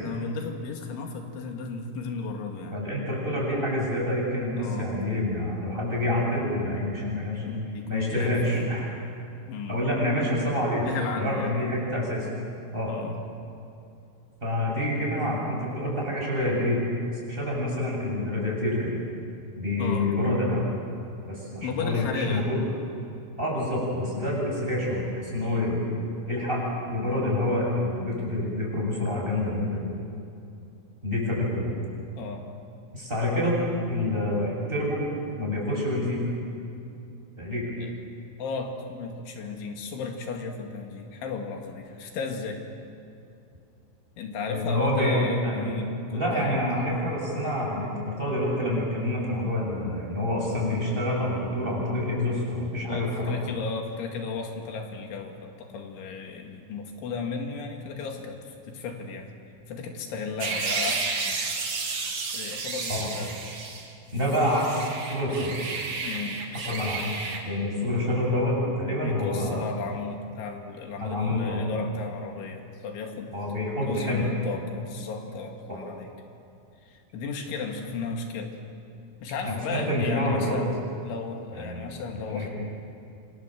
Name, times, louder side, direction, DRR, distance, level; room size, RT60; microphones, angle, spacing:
voice 1, 0.0-2.8 4.6-4.9 7.4-8.7 9.5-9.8 10.8-11.5 12.9-13.2 19.8-20.1 21.6-22.5 25.4-25.6 32.2-32.5 37.8-37.9 38.4-42.6 44.2-46.6 52.9-59.3 59.7-61.4 62.3-63.3 66.0-66.4 69.0-73.3 73.8-76.1 76.8-78.5 79.2-80.7 81.0-82.5, left 4 dB, 75° left, 3 dB, 4.6 m, -34 dB
voice 2, 2.7-7.4 7.9-8.9 9.7-10.9 11.1-12.3 12.7-12.9 14.4-16.8 17.3-18.9 19.6-20.7 21.3-22.6 23.4-25.9 26.3-26.6 26.9-29.8 31.0-31.7 32.9-33.6 33.9-35.1 35.4-36.2 37.4-37.7 44.5-45.7 46.1-53.3 62.9-63.1 64.1-65.6 66.5-67.1 67.4-69.6 71.0-71.6 73.3-74.3 75.7-75.8 79.4-80.5 81.5-82.5, left 1 dB, 10° right, -3 dB, 7.8 m, -27 dB
sound 1, 60.4-63.9 64.2-67.4, right 4 dB, 45° right, 2.8 m, -32 dB
28.5 x 26.0 x 7.8 m, 2.6 s
omnidirectional pair, 5.6 m